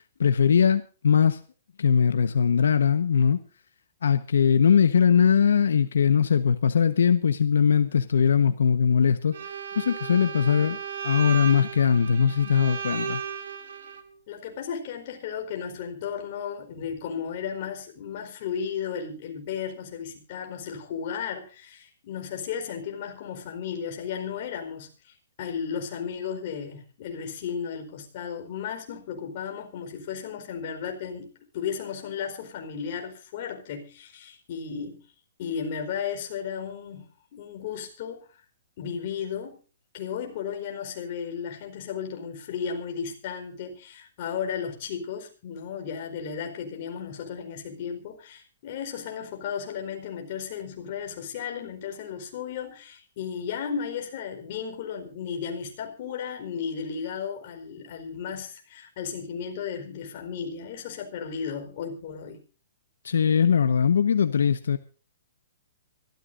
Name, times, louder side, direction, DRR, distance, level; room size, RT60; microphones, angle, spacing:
voice 1, 0.2-1.4 1.8-3.4 4.0-9.3 9.8-10.8 11.0-13.2 63.0-64.8, left 7 dB, 90° left, 10 dB, 1.2 m, -21 dB
Bowed string instrument, 9.3-14.0, right 7 dB, 65° right, 2.5 m, -35 dB
voice 2, 14.3-35.1 35.4-38.3 38.8-39.6 39.9-62.4, left 7 dB, 40° left, 3 dB, 4.5 m, -34 dB
25.0 x 13.5 x 2.6 m, 0.36 s
hypercardioid pair, 170°, 0 cm